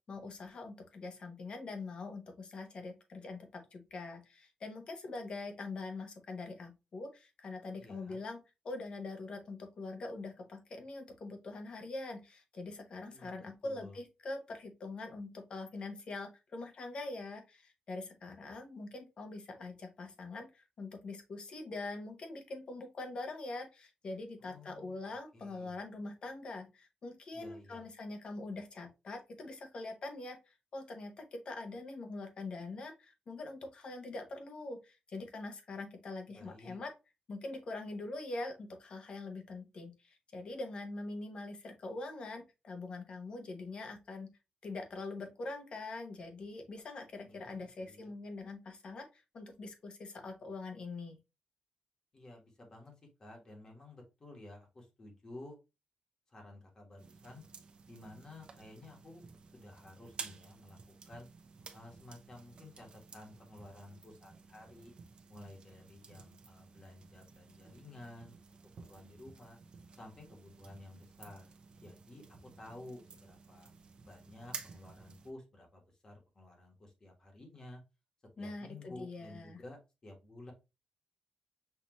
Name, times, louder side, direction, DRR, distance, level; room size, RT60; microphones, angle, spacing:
voice 1, 0.1-8.4 8.6-36.9 37.3-44.3 44.6-51.2 78.4-79.6, left 3 dB, 45° left, 5 dB, 1.0 m, -43 dB
voice 2, 7.8-8.2 13.1-13.3 13.6-14.0 24.4-25.0 25.3-25.8 27.3-27.8 36.3-36.8 47.3-48.1 52.1-52.9 53.2-55.6 56.3-57.4 57.9-59.2 59.5-60.8 61.1-61.3 61.7-62.9 63.1-64.9 65.3-68.5 68.9-69.6 70.0-71.4 71.8-72.2 72.6-73.7 74.0-77.8 78.4-80.5, left 2 dB, 30° left, 1 dB, 1.5 m, -52 dB
sound 1, 57.0-75.3, right 5 dB, 45° right, 0.7 m, -53 dB
5.8 x 2.7 x 3.0 m, 0.26 s
wide cardioid pair, 165°, 2 cm